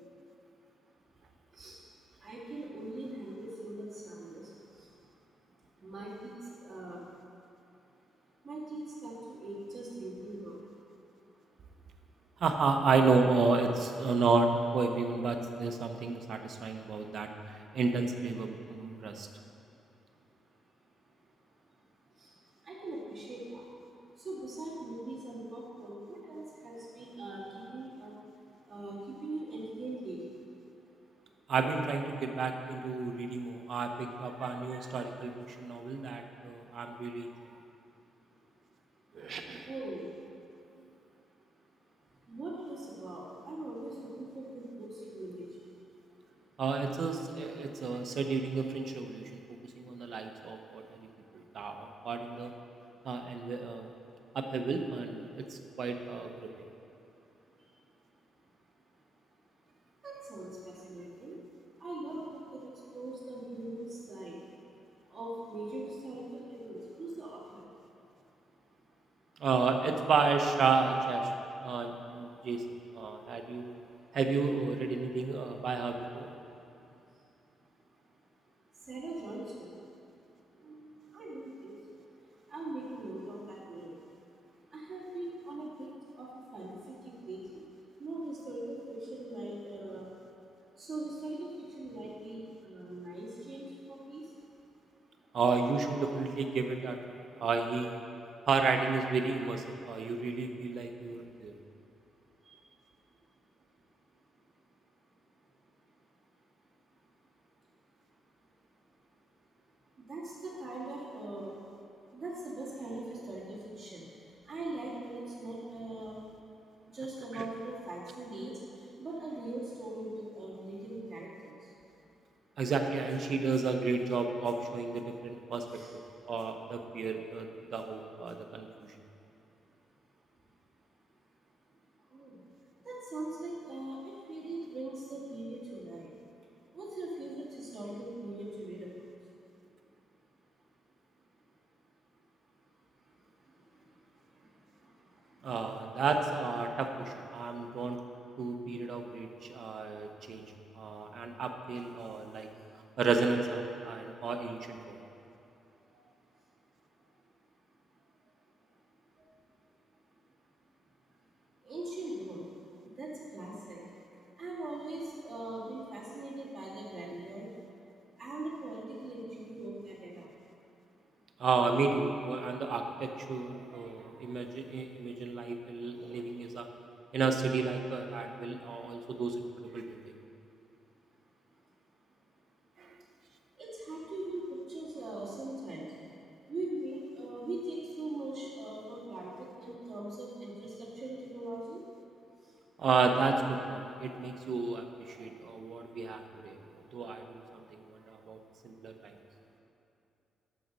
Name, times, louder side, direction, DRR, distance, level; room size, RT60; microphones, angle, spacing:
voice 1, 2.2-4.5 5.8-6.3 6.6-7.0 8.4-10.5 22.2-22.3 22.7-23.6 24.2-28.1 28.7-30.2 39.6-40.0 42.3-45.5 60.0-61.4 61.8-64.4 65.1-67.6 78.9-79.7 80.6-81.7 82.5-83.9 84.7-85.9 86.2-86.7 87.2-87.6 88.0-90.1 90.8-94.2 102.5-102.6 110.1-111.5 112.1-114.0 114.5-116.1 116.9-118.5 119.0-121.5 125.7-125.9 132.1-132.4 132.8-134.0 134.3-136.1 136.7-138.9 161.7-162.4 162.8-163.8 164.4-167.5 168.2-170.3 183.6-185.9 186.5-191.8, right 2 dB, 25° right, -8 dB, 2.0 m, -41 dB
voice 2, 12.4-19.3 31.5-37.3 39.1-39.7 46.6-51.0 51.3-52.5 53.0-53.9 54.3-56.5 69.4-71.3 71.6-72.6 72.9-73.7 74.1-76.3 95.3-98.0 98.5-101.5 117.3-117.4 122.6-125.8 126.3-128.9 145.4-148.0 148.4-152.5 153.0-155.0 171.4-176.7 177.1-180.0 182.8-183.0 192.8-196.6 196.9-197.4 197.7-198.4 198.6-199.2, right 4 dB, 50° right, 5 dB, 0.7 m, -32 dB
12.0 x 6.3 x 4.1 m, 2.7 s
cardioid pair, 150°, 0 cm